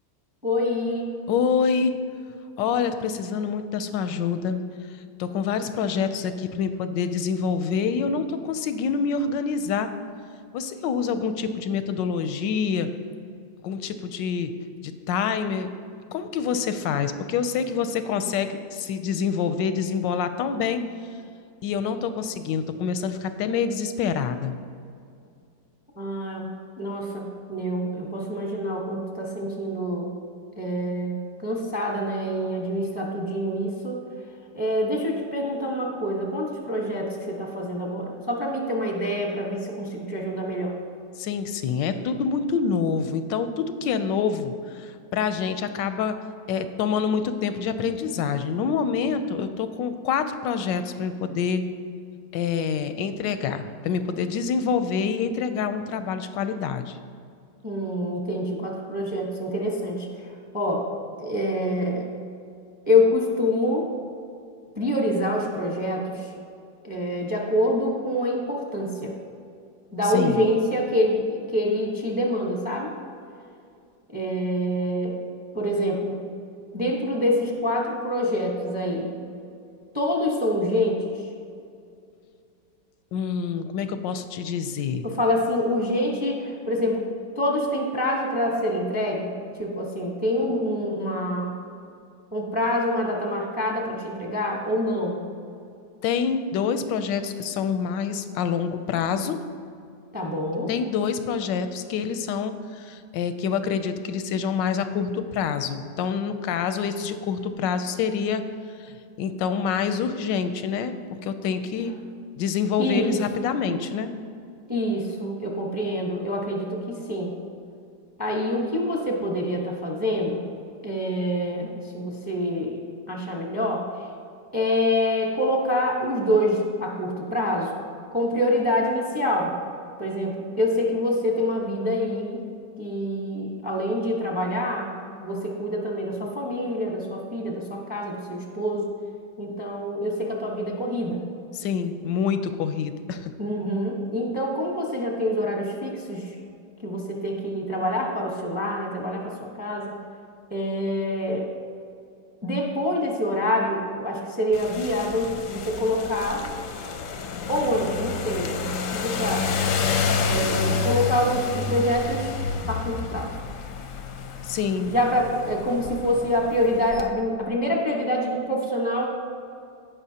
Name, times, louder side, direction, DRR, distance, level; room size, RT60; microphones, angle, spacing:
voice 1, 0.4-1.1 26.0-26.5 26.8-30.1 30.6-34.0 34.5-40.8 57.6-60.3 60.5-60.8 61.1-62.0 62.9-63.9 64.8-66.3 66.8-69.1 69.9-72.9 74.1-75.2 75.5-76.2 76.7-79.1 79.9-81.1 85.0-87.0 87.3-89.3 89.6-91.6 92.3-95.2 100.1-100.7 112.8-113.2 114.7-117.3 118.2-120.5 120.8-122.8 123.1-123.9 124.5-127.7 128.1-129.5 130.0-132.4 132.8-138.9 139.4-141.2 143.4-146.3 146.8-149.9 150.5-151.5 152.4-156.4 157.5-158.6 158.9-159.5 160.2-162.3 162.7-163.3 164.8-169.1, left 1 dB, 10° right, 0 dB, 0.6 m, -26 dB
voice 2, 1.3-2.0 2.6-4.6 5.2-9.9 10.5-12.9 13.6-14.5 14.8-15.7 16.1-20.8 21.6-24.5 41.2-46.2 46.5-51.6 52.3-57.0 70.1-70.4 83.1-85.0 96.0-99.4 100.7-108.4 108.8-108.9 109.2-112.0 112.4-114.1 141.5-143.3 164.4-164.9, left 6 dB, 90° left, 10 dB, 1.3 m, -26 dB
sound 1, 154.5-167.1, left 5 dB, 65° left, 0.8 m, -29 dB
16.0 x 5.5 x 2.8 m, 2.4 s
omnidirectional pair, 1.9 m